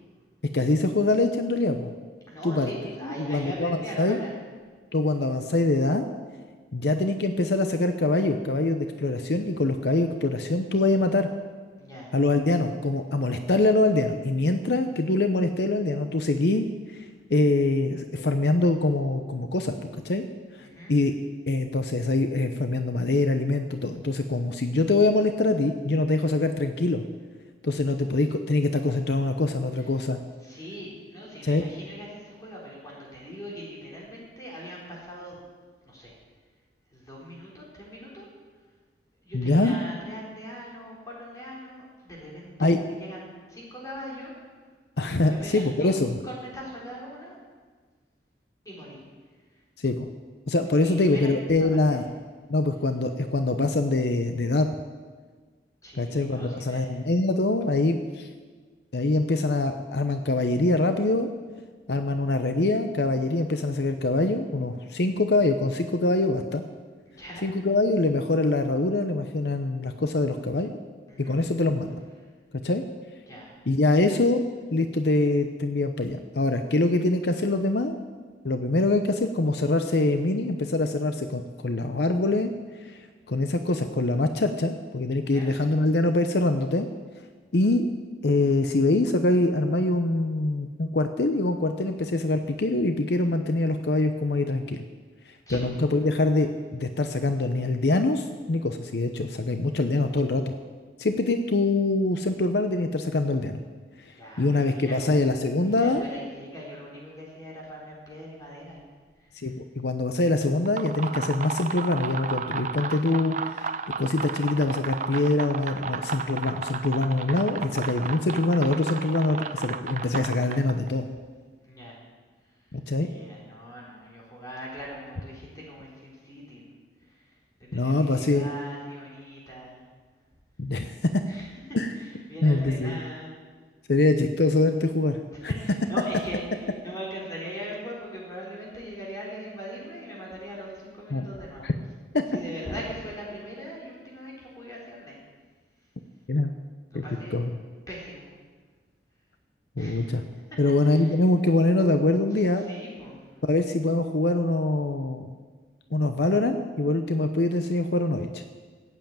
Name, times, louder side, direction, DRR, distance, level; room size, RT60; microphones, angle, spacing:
voice 1, 0.5-1.9 2.4-2.7 3.2-4.2 4.9-6.1 6.7-11.3 12.1-16.7 17.3-20.2 20.9-21.1 21.5-27.0 27.6-30.2 31.4-31.6 39.3-39.7 42.6-42.8 45.0-46.1 49.8-50.1 50.5-52.1 52.5-54.7 56.0-58.3 58.9-61.3 61.9-66.6 67.4-70.7 71.2-72.0 72.6-72.8 73.7-74.4 74.7-77.9 78.4-82.5 82.9-83.0 83.3-86.9 87.5-87.9 88.2-94.8 95.5-100.5 101.0-103.6 104.4-106.0 109.4-113.7 114.0-121.1 122.7-123.1 127.7-128.5 130.6-131.2 131.7-131.9 132.4-133.0 133.9-135.5 141.1-141.3 141.6-141.7 142.1-142.2 146.3-146.5 146.9-147.0 147.3-147.5 149.8-150.2 150.6-152.6 153.4-155.4 155.9-158.4, left 2 dB, 75° left, 8 dB, 0.7 m, -24 dB
voice 2, 2.3-4.3 11.8-12.1 20.6-20.9 29.8-29.9 30.4-35.4 35.8-36.2 36.9-38.3 39.2-44.3 45.2-45.9 46.2-47.4 48.6-49.0 49.5-49.6 50.7-52.0 55.8-57.0 67.1-67.4 71.1-71.4 73.3-73.6 85.3-85.6 95.5-96.0 104.2-105.2 105.6-108.9 109.2-109.6 121.6-122.0 123.0-126.7 127.0-129.8 131.3-133.3 135.3-141.7 142.3-145.2 146.9-147.4 147.9-148.3 149.8-150.2 150.8-151.1 152.6-153.4, equal, 20° left, -4 dB, 4.1 m, -40 dB
sound 1, 110.5-120.9, right 5 dB, 45° right, 0.6 m, -33 dB
14.5 x 8.4 x 8.8 m, 1.5 s
head